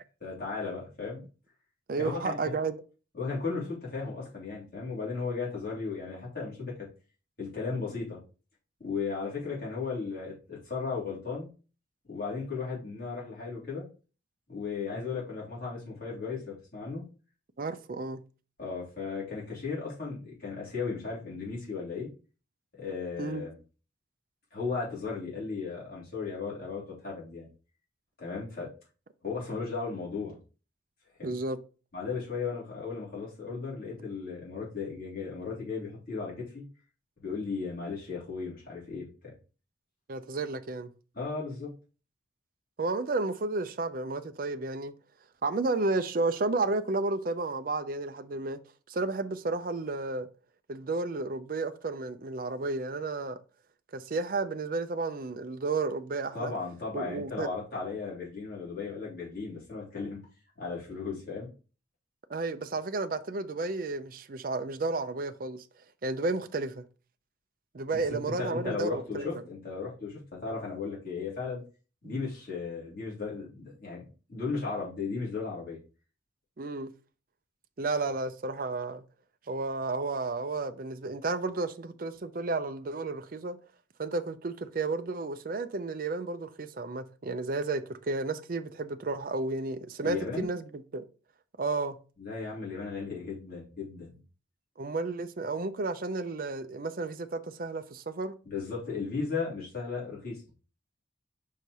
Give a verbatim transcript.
تعالى بقى فاهم. ايوه هو حقك كان عادي. هو كان كله سوء تفاهم اصلا يعني فاهم. وبعدين هو جاي اعتذر لي يعني حتى المشهده كانت في الكلام بسيطه. وعلى فكره كان هو اللي اتسرع وغلطان. وبعدين كل واحد مننا راح لحاله كده. وعايز اقول لك كنا في مطعم اسمه فايف جايز لو تسمع عنه. عارفه اه. اه فكان الكاشير اصلا كان اسيوي مش عارف اندونيسي ولا ايه. امم آه هو اعتذر لي قال لي I'm sorry about about what happened يعني. تمام فهو اصلا ملوش دعوه بالموضوع فاهم. بالظبط. بعدها بشويه وانا اول ما خلصت الاوردر لقيت الامارات جاي جاي- اماراتي جاي بيحط ايده على كتفي. بيقول لي معلش يا اخوي مش عارف ايه بتاع. اعتذر لك يعني. اه بالظبط. هو عامة المفروض الشعب الإماراتي طيب يعني. عامة الش- الشعوب العربية كلها برضو طيبة مع بعض يعني لحد ما. بس أنا بحب الصراحة ال- الدول الأوروبية أكتر من من العربية يعني. أنا كسياحة بالنسبة لي طبعا الدول الأوروبية أحلى. طبعا طبعا يعني انت لو وب... عرضت عليا برلين ولا دبي اقول لك برلين بس انا بتكلم على الفلوس فاهم. أي بس على فكرة أنا بعتبر دبي مش مش ع- مش دولة عربية خالص. يعني دبي مختلفة. دبي بس انت الإمارات انت عامة لو دولة رحت وشفت مختلفة. انت لو رحت وشفت هتعرف انا بقول لك ايه هي فعلا. دي مش دي مش دول يعني دول مش عرب دي, دي مش دول عربيه. امم لا لا لا الصراحة. هو هو هو بالنسبة انت عارف برضو عشان انت كنت لسه بتقولي على الدول الرخيصة. فانت كنت بتقول تركيا برضو وسمعت ان اليابان برضو رخيصة عامة يعني زي زي تركيا ناس كتير بتحب تروح او يعني سمعت كتير ناس اليابان بت... اه. لا يا عم اليابان غاليه جدا جدا. امال اللي اسم او ممكن عشان ال... مثلا الفيزا بتاعتها سهلة في السفر. بالظبط الفيزا مش سهله رخيصه.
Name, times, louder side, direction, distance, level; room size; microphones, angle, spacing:
voice 1, 0.2-1.2 2.0-2.5 3.2-6.9 7.4-8.2 8.8-11.5 12.1-13.9 14.5-17.0 18.6-22.1 22.7-23.5 24.5-27.5 28.2-28.7 29.2-30.4 31.2-31.3 31.9-36.6 37.2-39.3 41.1-41.7 56.3-60.3 60.6-61.5 68.1-71.6 72.0-74.0 74.3-75.8 90.0-90.5 92.2-94.1 98.4-100.4, left 4 dB, 50° left, 3.2 m, -35 dB
voice 2, 1.9-2.7 17.6-18.2 23.2-23.5 31.2-31.6 40.1-40.9 42.8-44.9 45.4-48.6 48.9-50.3 50.7-53.4 53.9-56.5 56.9-57.5 62.3-65.6 66.0-66.8 67.7-69.3 72.0-72.2 76.6-76.9 77.8-79.0 79.5-83.6 84.0-90.6 90.9-91.0 91.6-92.0 94.8-98.3, right 3 dB, 50° right, 0.5 m, -32 dB
5.6 x 3.2 x 5.2 m
head